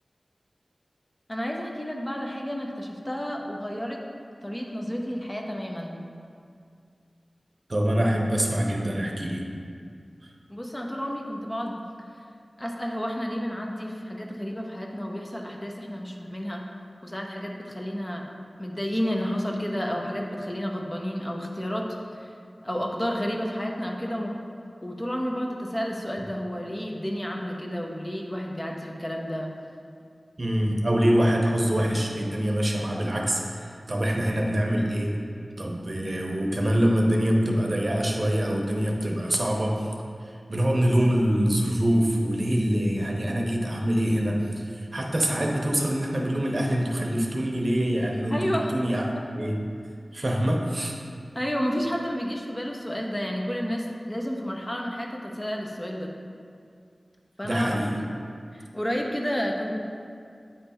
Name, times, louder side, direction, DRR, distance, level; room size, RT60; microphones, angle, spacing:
voice 1, 1.3-4.0 4.4-6.0 10.5-11.7 12.1-12.2 12.6-16.6 17.0-18.2 18.6-22.4 22.6-24.3 24.8-29.5 48.3-49.2 50.1-50.3 51.3-56.1 57.4-57.7 58.5-59.7, equal, 25° left, 0 dB, 0.8 m, -31 dB
voice 2, 7.7-9.5 30.4-35.1 35.6-39.9 40.5-49.6 50.1-50.9 57.4-58.0, equal, 45° right, 0 dB, 0.8 m, -25 dB
8.7 x 3.4 x 4.3 m, 2.3 s
wide cardioid pair, 50°, 0 cm